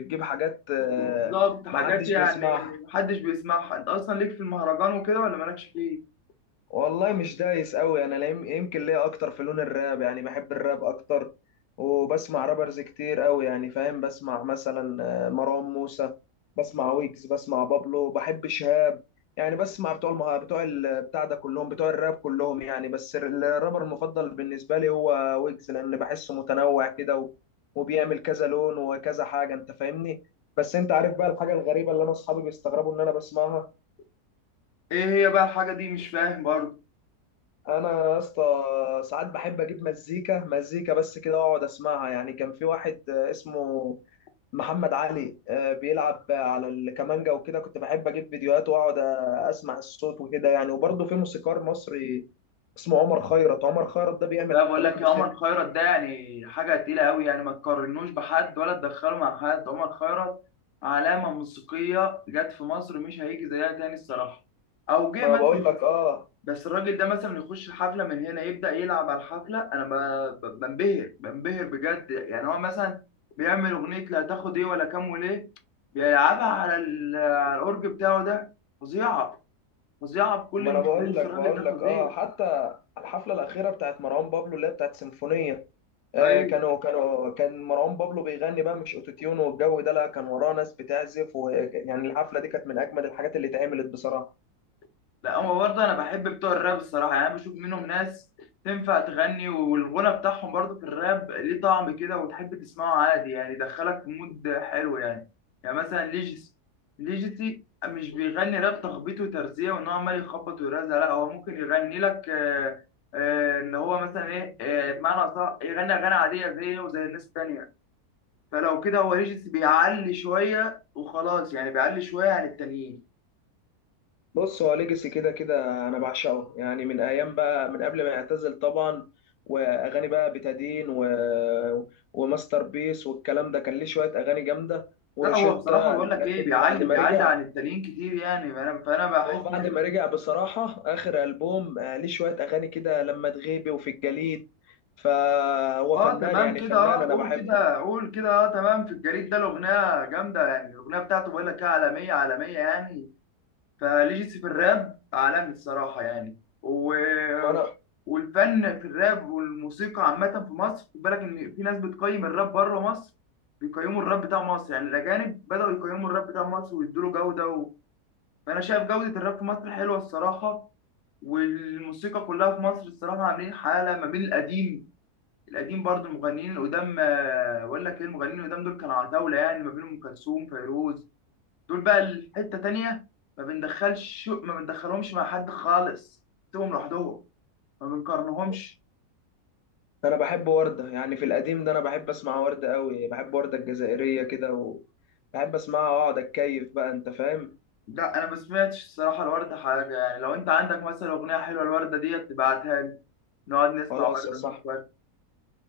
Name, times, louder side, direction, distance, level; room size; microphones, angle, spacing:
voice 1, 0.0-1.3 1.7-2.7 6.7-11.3 11.8-16.1 16.6-19.0 19.4-27.3 27.8-30.2 30.6-33.7 37.7-44.0 44.5-52.2 52.8-55.0 65.2-66.2 80.6-85.6 86.1-94.3 124.3-129.0 129.5-131.9 132.1-134.9 135.2-137.3 139.3-144.4 145.0-147.4 157.4-157.7 190.0-194.8 195.3-197.5 203.9-204.6, left 10 dB, 85° left, 1.1 m, -27 dB
voice 2, 0.8-6.0 34.9-36.7 54.5-60.4 60.8-64.4 64.9-65.4 66.5-73.0 73.4-75.5 75.9-78.5 78.8-79.4 80.0-82.1 86.2-86.6 95.2-98.2 98.6-105.2 105.6-106.4 107.0-112.8 113.1-117.7 118.5-123.0 135.2-139.7 145.9-153.1 153.8-156.3 156.6-157.6 158.1-163.0 163.6-167.7 168.5-170.6 171.2-174.8 175.5-181.0 181.7-183.0 183.4-186.0 186.5-187.2 187.8-188.7 197.9-203.0 203.5-204.8, left 8 dB, 60° left, 0.9 m, -27 dB
3.6 x 2.7 x 3.1 m
omnidirectional pair, 1.6 m